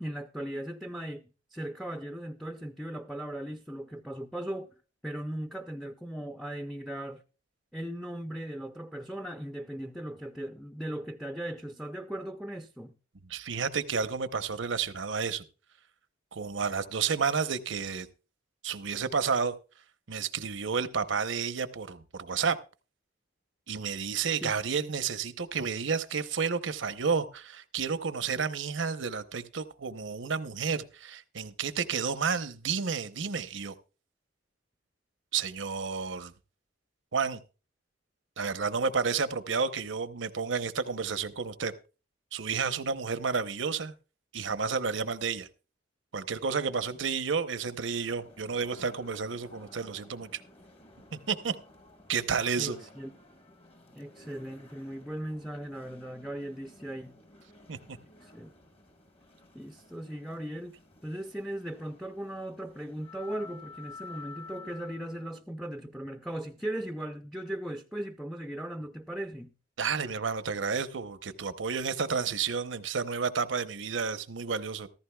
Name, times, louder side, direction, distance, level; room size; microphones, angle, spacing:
voice 1, 0.0-1.2 1.5-4.7 5.0-7.2 7.7-13.0 24.4-24.5 52.6-53.1 53.9-57.1 58.2-58.5 59.5-60.8 61.0-69.5, right 1 dB, ahead, 0.5 m, -38 dB
voice 2, 13.3-15.4 16.3-18.1 18.6-19.6 20.1-22.6 23.7-33.7 35.3-36.3 37.1-37.4 38.4-41.7 42.3-43.9 44.3-45.5 46.1-50.4 51.1-51.6 52.1-52.8 57.7-58.0 69.8-74.9, right 5 dB, 90° right, 0.8 m, -31 dB
sound 1, 48.2-65.3, left 3 dB, 35° left, 1.4 m, -53 dB
14.5 x 14.5 x 2.3 m
head